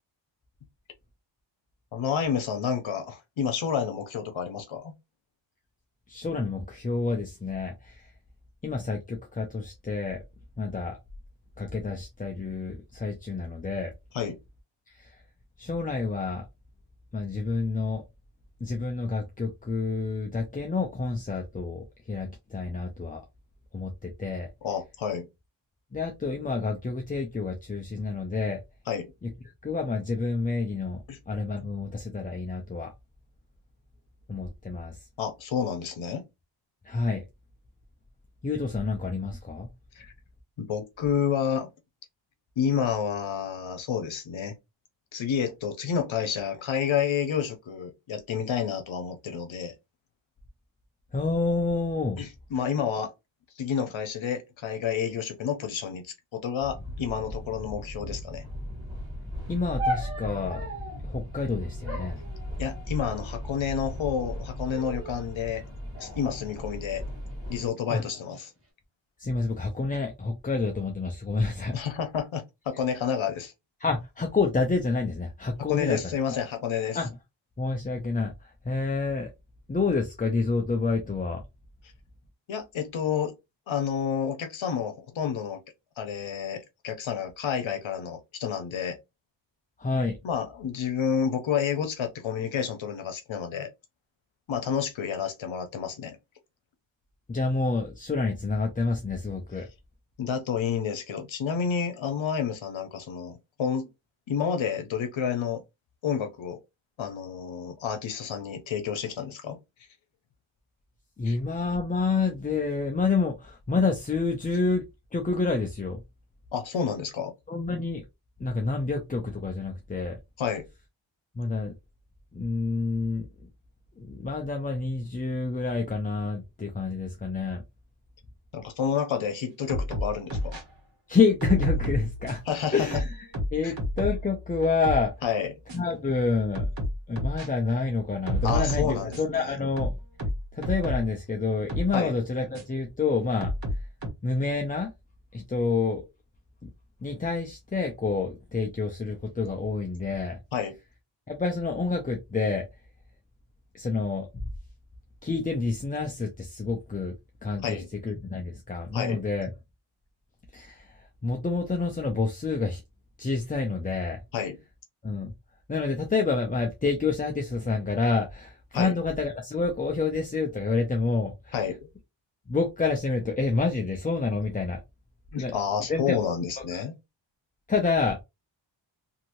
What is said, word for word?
あの、アイムさん、なんか、今将来の目標とかありますか？将来の目標はですね、今作曲家としてまだ駆け出している最中なので、はい。将来は、まあ、自分の自分の楽曲だけのコンサートを開きたいなとは思ってて、あ、はい。で、あと今は楽曲提供が中心なので、はい。ゆくゆくはまあ自分名義のアルバムを出せたらいいなとは思ってます。あ、そうなんですね。はい。ゆうとさん、何かありますか？僕は、今は、そうですね。次、えっと、次の会社、海外営業職やってみたいなとは思ってるので、おー。まあ今は、次の会社で海外営業職のポジションにつくことが、今のところの目標ですかね。今は確か北海道でしたよね。いや、今、あの、箱根の方、箱根の旅館で、今住み込みで、リゾートバイあ、トしてます。すいません。僕、箱根、北海道だと思ってます。ごめんなさい。箱根、神奈川です。あ、函館じゃないんですね。箱根だ箱根です。ったんですね。すいません、箱根です。あ、申し訳ない。えー、どうですか、リゾートバイトは。いや、えっと、あの、お客さんもほとんどの、あれ、お客さんが海外からの人なんで、はい。まあ、自分、僕は英語を使ってコミュニケーション取るのが好きなので、まあ、楽しくやらせてもらってますね。じゃあもう、将来につながってますね、すごく。だといいんですけど、ちなみに、あの、アイムさんなんかその、こん今までどれくらいの音楽を、あのアーティストさんに提供してきたんですか？今まで、まあでも、まだ数十曲ぐらいですよ。あ、そうなんですか？そんなになんか何百曲とかじゃなくて、はい。まだ、うーん、まだまあにじゅうぐらいかなっていう感じですかね。なんかその中でヒット曲とかあるんですか？ヒット曲ですか？ヒット曲は、はい。多分、まだないのかな。まあ、だないっていうか、そうなんでそんな、あすね。の、例えばなんですけど、今はい。はどちらかというと、まあ、無名な人に対して、こう、提供することが多いんで、はい。やっぱりその音楽って、その、聴いてるリスナー数ってすごく関係しはい。てくるじゃないですか。なはい。ので、もともとのその母数がひ小さいので、はい。うん。なので、例えば、まあ、提供したアーティストさんから、フはい。ァンの方々すごい好評ですとか言われても、はい。僕からしてみると、え、マジでそうなのみたいな。なああ、全然、そうなんですね。ただ、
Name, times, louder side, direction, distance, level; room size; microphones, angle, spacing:
voice 1, 1.9-4.9 14.1-14.4 24.6-25.3 28.9-29.1 31.1-31.2 35.2-36.2 40.0-40.1 40.6-41.7 42.6-44.5 45.1-49.7 52.2-53.1 53.6-58.4 62.6-65.6 66.0-67.0 67.5-68.5 71.7-73.5 75.7-77.0 82.5-83.3 83.7-85.6 86.0-89.0 90.2-93.7 94.5-96.2 100.2-103.9 104.3-105.6 106.0-106.6 107.0-109.6 111.2-111.4 116.5-117.3 120.4-120.6 128.5-130.6 132.5-132.9 133.6-133.7 135.2-135.5 138.4-139.6 141.9-142.1 150.5-150.7 157.6-157.9 158.9-159.2 164.3-164.6 168.7-168.9 171.5-171.9 175.3-177.0, left 7 dB, 75° left, 0.8 m, -29 dB
voice 2, 6.1-8.1 8.6-10.2 10.6-11.0 11.6-13.9 14.9-15.1 15.6-16.5 17.1-18.0 18.6-23.2 23.7-24.5 25.9-28.6 29.2-29.3 29.6-32.9 34.3-35.0 36.8-37.2 38.4-39.7 51.1-52.2 59.5-60.6 61.0-62.2 67.9-68.0 69.2-71.8 73.8-76.0 76.3-76.4 76.9-77.1 77.6-79.3 79.7-81.4 89.8-90.2 97.3-99.7 111.2-114.8 115.1-116.0 117.5-118.0 118.4-120.2 121.4-121.7 122.3-123.3 124.0-127.6 131.1-132.4 132.7-133.1 133.5-135.1 135.7-136.7 137.1-140.0 140.5-143.5 144.2-144.9 145.3-146.0 146.6-146.7 147.0-150.4 151.3-152.6 153.7-154.4 155.2-157.1 157.4-159.5 160.5-162.8 163.2-164.2 165.0-165.3 165.7-171.5 172.5-174.8 175.4-175.6 175.9-176.2 176.7-176.8 177.7-178.2, left 4 dB, 20° left, 0.4 m, -28 dB
sound 1, 56.6-67.7, equal, 10° right, 1.6 m, -37 dB
sound 2, 59.8-61.0 61.8-63.1 63.8-64.3 64.7-65.2 65.9-67.2 68.0-68.5, equal, 30° right, 1.4 m, -37 dB
sound 3, 129.7-130.6 131.4-132.5 132.9-134.3 134.6-135.1 135.7-135.8 136.5-137.5 138.3-139.4 139.8-141.1 141.7-141.9 142.5-142.6 143.4-144.1, equal, 50° right, 1.3 m, -29 dB
3.0 x 2.6 x 2.6 m
wide cardioid pair, 125°, 47 cm